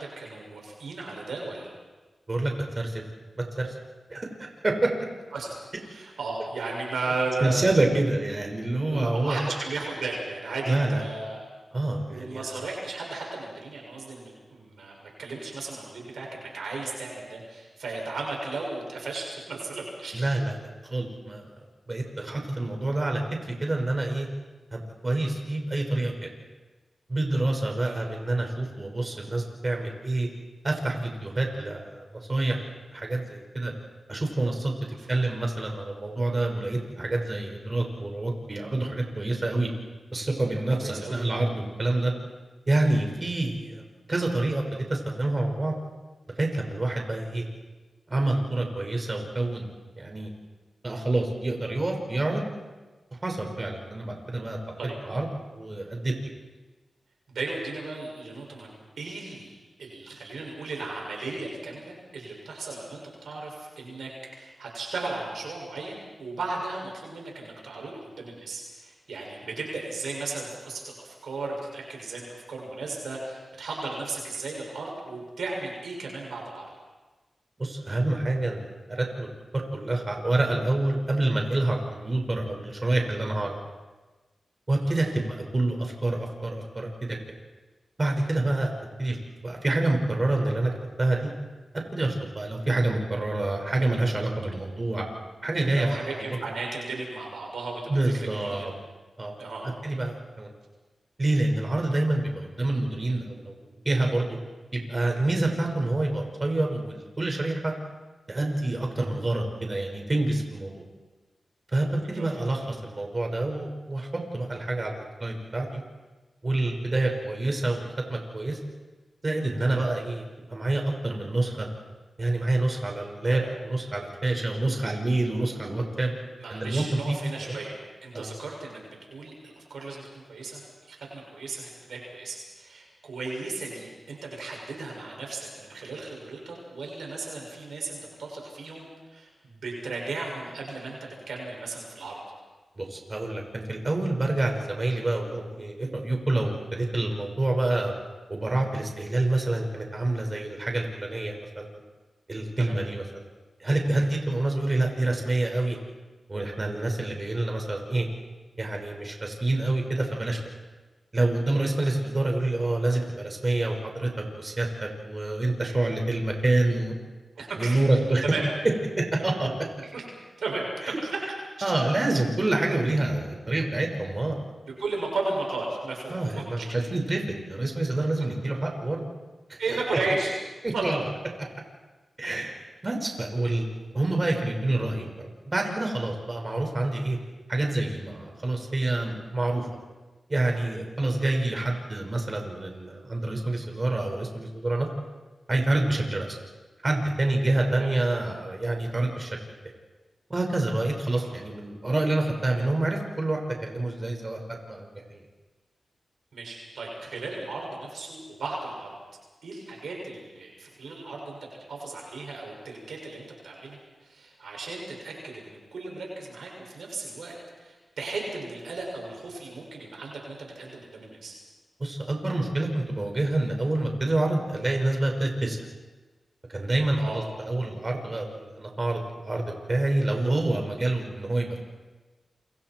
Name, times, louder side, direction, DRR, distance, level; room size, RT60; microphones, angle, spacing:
voice 1, 0.0-1.7 5.3-5.5 5.9-7.7 8.8-11.5 12.1-20.3 27.8-28.0 34.9-35.2 40.8-41.2 54.8-54.9 57.3-76.7 84.8-85.1 95.7-97.9 98.4-98.7 99.4-99.6 112.1-112.3 119.6-119.8 123.3-123.4 126.4-127.8 128.0-139.3 139.6-142.2 152.6-152.8 165.7-165.9 167.4-167.7 168.2-168.4 169.2-169.4 169.9-170.0 170.4-170.7 171.0-171.1 171.6-171.7 174.7-176.7 179.6-180.3 180.7-180.8 197.7-197.9 201.2-201.3 206.3-209.0 209.4-211.4 211.7-221.3 227.0-227.2, right 3 dB, 85° right, -1 dB, 6.6 m, -35 dB
voice 2, 2.3-3.0 3.4-3.8 4.1-4.7 7.4-9.4 10.7-11.0 11.7-12.5 20.1-21.4 21.9-24.3 24.7-26.3 27.1-30.3 30.6-33.7 34.1-34.7 35.1-39.7 40.1-42.1 42.7-43.8 44.1-45.7 46.4-47.4 48.1-49.7 50.0-50.3 50.8-52.4 53.2-54.6 55.0-55.3 55.5-56.1 77.6-83.5 84.7-87.2 88.0-88.7 89.0-89.2 89.4-90.7 91.0-91.3 91.9-95.0 95.4-95.9 96.2-96.4 97.9-98.7 99.2-99.4 99.8-100.5 101.2-104.4 104.7-107.7 108.3-110.8 111.7-115.8 116.4-118.6 119.2-120.2 120.5-121.7 122.2-126.2 126.5-127.6 128.1-128.3 142.8-147.9 148.3-151.7 152.3-153.2 153.6-155.8 156.3-158.1 158.6-160.4 161.1-166.9 167.6-168.2 169.0-169.7 170.8-171.0 171.6-174.4 176.1-179.0 179.5-179.8 180.6-181.1 182.2-187.2 187.5-189.6 190.3-194.9 195.5-196.3 196.8-199.4 200.3-204.4 204.7-205.2 221.8-225.6 226.5-231.6, right 2 dB, 40° right, 2 dB, 5.6 m, -27 dB
29.0 x 26.5 x 4.7 m, 1.3 s
cardioid pair, 45°, 0 cm